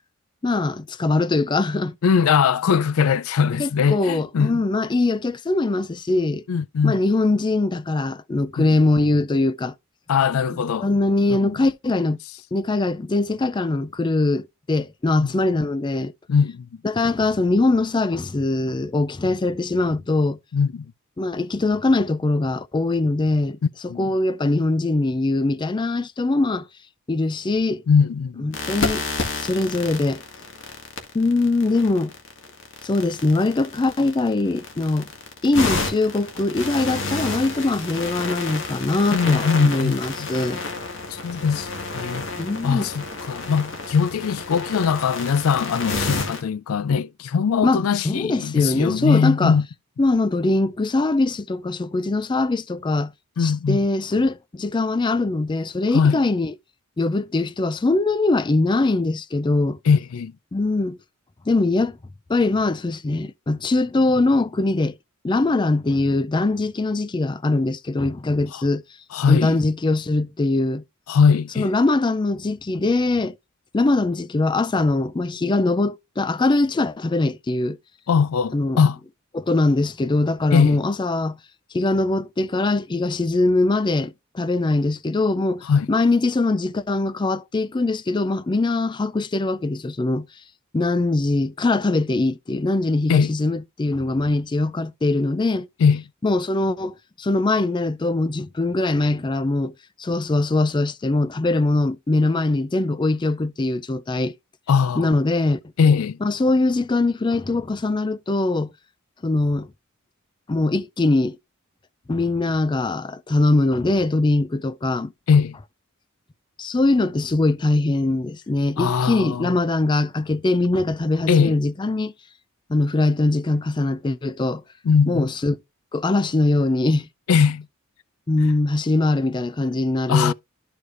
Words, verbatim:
まあ、捕まるというか うん、ああ、声かけられちゃうんです結ね。構、うん、うん、まあ、いいお客さんもいますし、うん、うん。まあ、日本人だからのクレームを言うというか、ああ、なるほど。そんなにあのうん、海外の、ね、海外、全世界からの来るっての集まりなので、うん、なかなかその日本のサービスを期待されてしまうと、うん、まあ、行き届かないところが多いので、うん、そこをやっぱ日本人に言うみたいな人もまあいるし、うん、うん。本当にそれぞれで、うーん、でも、そうですね、割と海外のインド、中国以外だったら割とまあ平和なのかなとうんうんは思いうんます。そうですよね。ああ、うん、そっか。まあ、基本的に飛行機の中は皆さん、あの、静かというかね、基本はおとまあ、なそうでしですすよね。そう、なんよね。うか、ん、まあ、あの、ドリンクサービスとか、食事のサービスとか、うん、うん。指定する時間はね、あるので、それ以はい。外に呼ぶっていう人はそんなにはいないんですけど、ええ、ええ。うん、でもやっぱりまあ、そうですね、まあ、中東の国で、ラマダンっていう断食の時期があるんですけど、いっかげは、つの断はい。食をするっていう、はい。そのえ、ラマダンの時期で、ラマダンの時期は朝の、まあ、日が昇った明るいうちは食べないっていうあ、あ、あのあ、ことなんですけど、だからもうええ、朝日が昇ってから日が沈むまで食べないんですけど、もうはい。毎日その時間が変わっていくんですけど、まあ、みんな把握してるわけですよ。その何時から食べていいっていう、何時に日がえ、沈むっていうのが毎日分かっているので、え、もうその、その前になると、もうじゅっぷんぐらい前からもう、そわそわそわそわして、もう食べるものを目の前に全部置いておくっていう状態なああ、ので、ええ、まあ、そういう時間にフライトが重なると、その、もう一気にみんなが頼むので、ドリンクとか、ええ、そういうのってすごい大変ですね。一気にラああ、マダンが明けて、みんなが食べ始めるええ、時間に、あのフライトの時間重なっていると、うん、うん。もうすっごい嵐のように、ええ、うん、走り回るみたいな感じになあ、る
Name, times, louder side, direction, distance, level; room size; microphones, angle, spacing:
voice 1, 0.4-1.9 3.6-6.4 6.8-9.7 10.5-12.2 12.5-16.1 16.8-20.4 21.2-26.7 27.1-27.8 28.4-29.0 29.4-30.2 31.1-32.1 32.8-35.1 35.4-40.6 42.4-42.9 47.6-49.6 50.0-53.1 53.4-56.5 57.0-59.8 60.5-61.0 61.5-62.0 62.3-64.9 65.2-68.8 69.3-70.8 71.6-73.4 73.7-77.8 78.5-78.8 79.3-81.4 81.7-90.3 90.7-95.7 96.2-99.7 100.0-104.3 105.0-105.6 106.2-108.7 109.2-109.7 110.5-111.4 112.1-115.1 116.6-122.1 122.7-124.6 125.1-125.6 125.9-127.1 128.3-130.3, left 2 dB, 20° left, 0.4 m, -22 dB
voice 2, 2.0-4.6 6.5-7.0 8.6-8.7 10.1-10.9 11.3-11.6 15.2-15.3 16.3-16.7 20.5-20.9 23.9-24.1 27.9-28.5 39.1-40.3 41.1-41.7 41.9-42.2 42.6-49.6 53.4-53.8 55.9-56.2 59.9-60.3 68.5-68.6 69.1-69.6 71.1-71.7 78.1-79.0 80.5-80.8 85.7-85.9 93.1-93.3 95.8-96.0 104.7-105.1 105.8-106.2 115.3-115.6 118.8-119.5 121.3-121.6 124.8-125.2 127.3-127.7 130.1-130.3, left 6 dB, 85° left, 0.4 m, -20 dB
sound 1, 28.5-46.4, left 3 dB, 60° left, 1.9 m, -30 dB
12.0 x 4.8 x 2.5 m
head